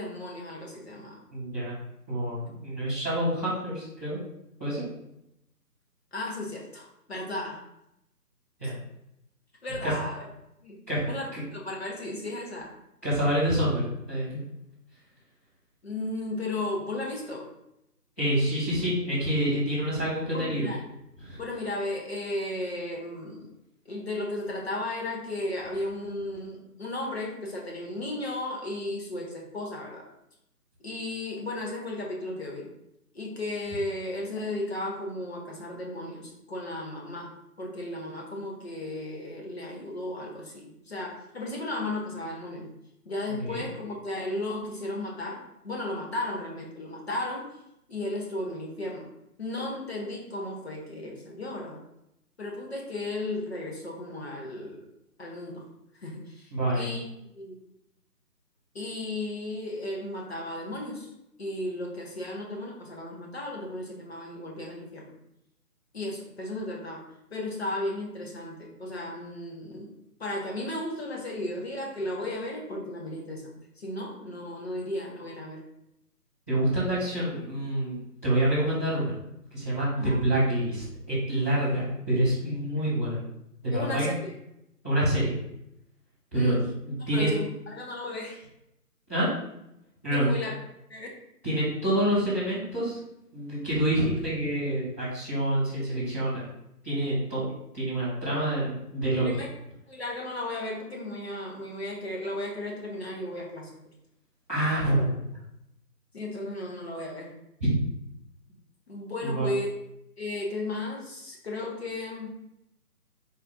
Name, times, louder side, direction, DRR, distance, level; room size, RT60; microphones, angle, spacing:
voice 1, 0.0-1.2 6.1-7.6 9.6-10.2 10.6-10.8 11.1-12.7 15.8-17.5 20.3-20.8 21.4-23.5 23.8-30.0 30.8-32.7 33.1-37.3 37.6-42.7 43.0-47.6 47.9-49.1 49.4-51.8 52.4-54.8 55.2-55.7 55.9-57.1 57.3-57.6 58.7-61.1 61.4-65.1 65.9-69.9 70.2-75.6 80.0-80.2 83.7-84.3 86.3-86.6 87.1-88.5 90.1-90.5 90.9-91.1 99.2-99.5 99.9-103.7 106.1-107.3 108.9-109.7 110.2-112.4, left 1 dB, 40° left, -2 dB, 0.9 m, -35 dB
voice 2, 1.3-1.7 2.1-4.2 4.6-4.8 8.6-8.8 9.8-9.9 10.9-11.0 11.3-11.4 13.0-14.4 18.2-20.7 21.2-21.4 43.4-43.6 56.5-56.8 76.5-78.0 78.2-79.2 79.5-83.2 83.6-84.1 84.8-85.3 86.3-87.3 89.1-89.3 90.0-90.3 91.4-93.0 93.3-96.4 96.8-97.4 97.7-99.3 104.5-105.1 107.6-107.7 109.2-109.5, right 1 dB, 10° left, -15 dB, 1.0 m, -27 dB
4.2 x 2.4 x 3.9 m, 0.82 s
figure-of-eight pair, 165°, 48 cm